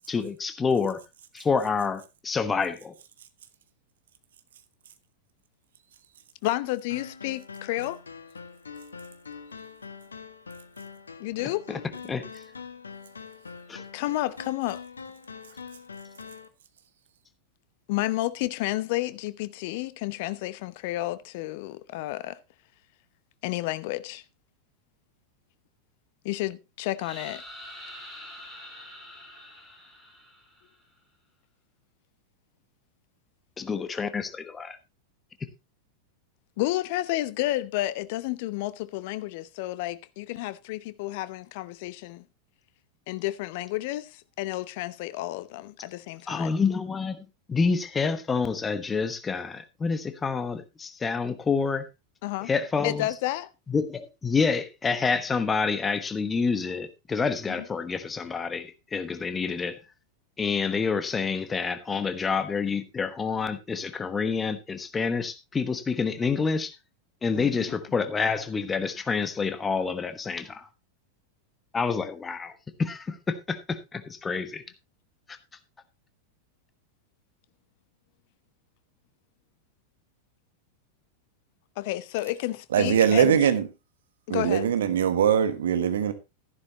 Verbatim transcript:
to explore for our survival. Lonzo, do you speak Creole? You do? Come up, come up. My multi-translate G P T can translate from Creole to uh, any language. You should check on it. It's Google Translate a lot. Google Translate is good, but it doesn't do multiple languages. So, like, you can have three people having a conversation in different languages, and it'll translate all of them at the same time. Oh, you know what? These headphones I just got, what is it called? Soundcore uh-huh. headphones. It does that? Yeah, I had somebody actually use it because I just got it for a gift for somebody because they needed it. And they were saying that on the job they're they're on, it's a Korean and Spanish people speaking in English. And they just reported last week that it's translated all of it at the same time. I was like, wow, it's crazy. Okay, so it can speak. Like we are living in, we're living in a new world. We are living in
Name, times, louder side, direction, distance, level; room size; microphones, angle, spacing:
voice 1, 0.1-1.0 1.3-2.9 11.7-11.8 12.1-12.2 13.7-13.8 33.6-34.8 46.3-47.2 47.5-51.9 52.4-53.1 53.7-59.8 60.4-66.7 67.2-70.7 71.7-72.5 72.8-74.6, left 5 dB, 15° left, 1.1 m, -28 dB
voice 2, 6.4-8.0 11.2-11.7 13.9-14.8 17.9-22.4 23.4-24.2 26.2-27.4 36.6-42.2 43.1-46.5 52.2-52.5 52.8-53.5 57.6-57.7 67.3-67.6 81.8-83.5 84.3-84.7, left 17 dB, 50° left, 0.8 m, -31 dB
sound 1, 6.9-16.5, left 5 dB, 75° left, 1.1 m, -43 dB
sound 2, 27.0-30.8, left 1 dB, ahead, 4.2 m, -45 dB
voice 3, 82.7-83.7 84.3-86.1, right 8 dB, 60° right, 1.4 m, -22 dB
13.0 x 11.0 x 2.9 m
figure-of-eight pair, 90°, 0 cm